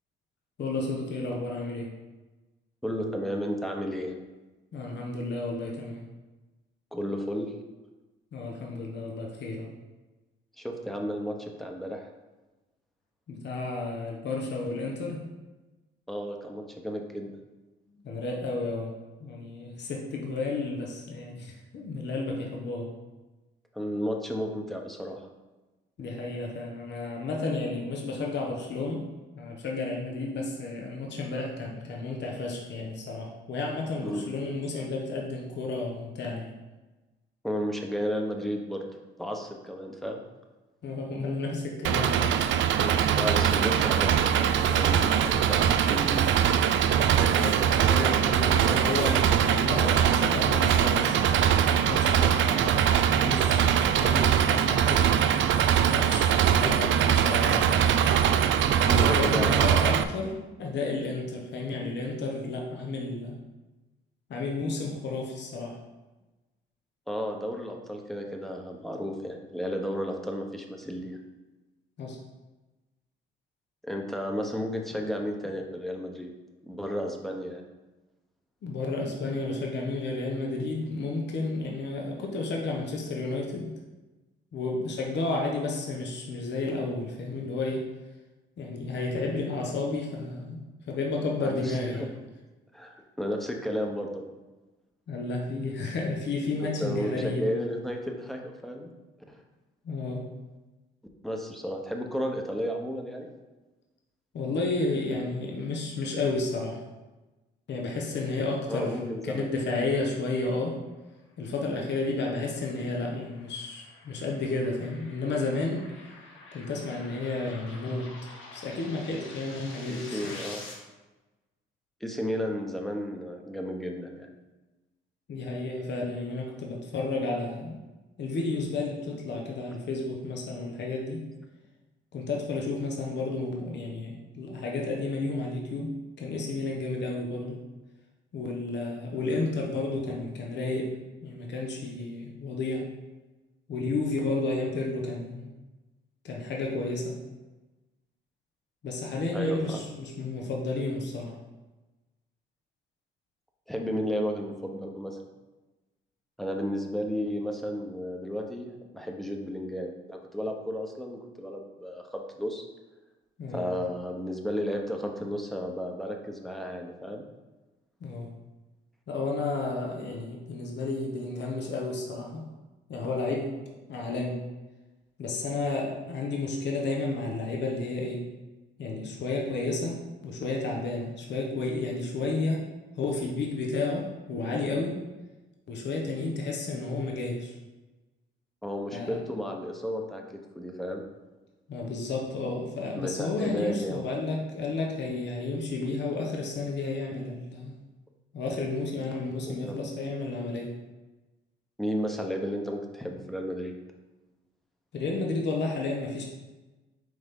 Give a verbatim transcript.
والله صدق، ايه الاخبار؟ عامل ايه؟ كله تمام، انت عامل ايه؟ آه الحمد لله، والله تمام. كله فل. آه الحمد لله، والله بخير أهو. شفت يا عم الماتش بتاع امبارح؟ بتاع البرشا والانتر. اه، كان ماتش جامد جدا. كان رايق قوي اهو، يعني ست جوال بس يعني من اللي قلبك يحبوها. كان ماتش ممتع بصراحة. دي حقيقة فعلا. انا عامة يعني مش بشجع برشلونة، انا بشجع ريال مدريد، بس الماتش امبارح كان كان ممتع فشخ يعني الصراحة. وهي عامة مم. برشلونة الموسم ده بتقدم كورة ممتعة يعني. انا من مشجعين ريال مدريد برضه متعصب كمان، فاهم؟ وانا نفس الكلام والله. لا بس الماتش كان كان متعة جدا. يعني هو الأول أحسن واحد فيهم، بس الماتش ده بص باريس قدمت ماتش أجمد من مستواها. واللي هو باين عليه اه أكتر أداء الإنتر، فاهم يعني؟ الإنتر لأ، عامل عامل موسم خرافي الصراحة. اه دوري الابطال كده كده معروف، يعني العيال دوري الابطال مفيش مثيل ليها. حصل. انت مثلا ممكن تشجع مين تاني غير ريال مدريد بره اسبانيا يعني؟ بره أسبانيا بشجع مين غير ريال مدريد؟ ممكن يعني كنت بشجع مانشستر يونايتد، وبشجعه عادي بس مش مش زي الأول، فاهم اللي هو إيه؟ يعني هيتعب لي أعصابي ف... فبقيت بكبر نفس دماغي يعني. انا نفس الكلام برضه. لا، في في في انت ماتشنج من غريبة. مشجعين اليونايتد ايوه فعلا. اه بس بصراحة تحب الكرة الإيطالية عموما يعني؟ والله يعني مش مش قوي الصراحة. يعني بحس ان هي اه اكتر ممكن كانت زمان. دفاعية شوية. اه الفترة الأخيرة دي بقى بحس ان هي لا، يعني مش مش قد كده، فاهم؟ انما زمان كنت اسمع ان هي يعني موت، بس اكيد ما لحقتش يعني اروح اي مدريد سي الصراحة. اه اي سي ميلان زمان جامد جدا يعني. دي حقيقة فعلا. يعني انا كنت بتفرج على الفيديوز بقى اللي بتطلع كده على الفيسبوك مثلا والحاجات دي. كنت ادخل اشوف مثلا برضو يعني حاجات قديمة ليهم على اليوتيوب. كان اي سي ميلان جامد قوي برضو. وال... والانتر برضو كان كان رايق، يعني ما كانش وضيع. واليوفي برضو ايام بيرلو كان كان حاجة كويسة. بس حاليا ايوه يعني فاهم. مش مش من مفضلينه الصراحة. تحب مين لاعبك المفضل مثلا؟ انا بالنسبة لي مثلا دلوقتي بحب جود بلينجهام. انا كنت بلعب كورة اصلا، كنت بلعب خط نص. اه فبالنسبة لي لعيبة الخط النص أنا ب- بركز معاها يعني، فاهم؟ اه لا، وانا يعني بالنسبة لي بلينجهام مش قوي الصراحة. يعني هو لعيب عالمي، بس انا عندي مشكلة دايما مع اللعيبة اللي هي ايه، يعني شوية كويسة وشوية تعبانة، شوية كوي يعني شوية هو في البيك بتاعه وعالي قوي، وشوية تانيين تحس ان هو ما جاش. هو مشكلته مع الإصابة بتاع كتفه دي، فاهم؟ ما بالظبط. اه ف... بس هو يعني متقلاه يسطا، هو جامد. قال لك قال لك هي... هيمشي بيها، واخر السنة دي هيعمل ال... او اخر الموسم يعني لما الموسم يخلص هيعمل العملية. مين مثلا اللعيب اللي انت ممكن تحبه في ريال مدريد؟ في ريال مدريد والله حاليا ما فيش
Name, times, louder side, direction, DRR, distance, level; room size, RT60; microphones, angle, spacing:
voice 1, 0.6-1.9 4.7-6.0 8.3-9.7 13.3-15.2 18.0-18.9 19.2-22.9 26.0-29.0 29.3-36.5 40.8-42.4 47.1-51.4 51.7-52.8 53.1-55.1 55.8-57.8 58.8-63.4 64.3-65.8 72.0-72.2 78.6-83.7 84.5-87.9 88.6-92.1 95.1-97.5 99.8-100.3 104.3-106.8 107.7-110.8 111.4-115.9 116.5-118.1 118.5-120.4 125.3-127.8 128.2-131.2 132.1-137.6 138.3-140.9 141.2-142.9 143.7-145.5 146.2-147.2 148.8-151.4 163.4-163.7 168.0-168.3 169.1-172.5 172.9-173.6 173.9-174.4 175.2-178.2 178.8-182.6 183.0-185.0 185.7-187.6 188.9-189.2 191.7-197.8 198.3-200.7 204.9-206.2, left 3 dB, 60° left, 0 dB, 1.1 m, -32 dB
voice 2, 2.8-4.1 6.9-7.5 10.6-12.0 16.1-17.3 23.7-25.2 34.0-34.3 37.4-38.8 39.2-40.2 42.8-46.3 59.0-60.0 67.1-71.2 73.8-76.3 76.6-77.6 91.4-91.8 92.7-94.2 96.6-98.9 99.3-99.4 101.2-103.3 108.7-109.5 119.9-120.7 122.0-124.3 149.3-149.9 153.7-155.2 156.4-162.7 163.5-167.3 188.6-190.2 190.5-191.0 193.0-194.0 199.4-199.8 201.8-203.7, equal, ahead, 2 dB, 1.0 m, -33 dB
Engine, 41.8-60.0, right 9 dB, 70° right, 0.4 m, -22 dB
sound 1, 112.0-120.7, left 3 dB, 80° left, 1.4 m, -47 dB
6.2 x 4.3 x 3.7 m, 1.1 s
cardioid pair, 90°, 20 cm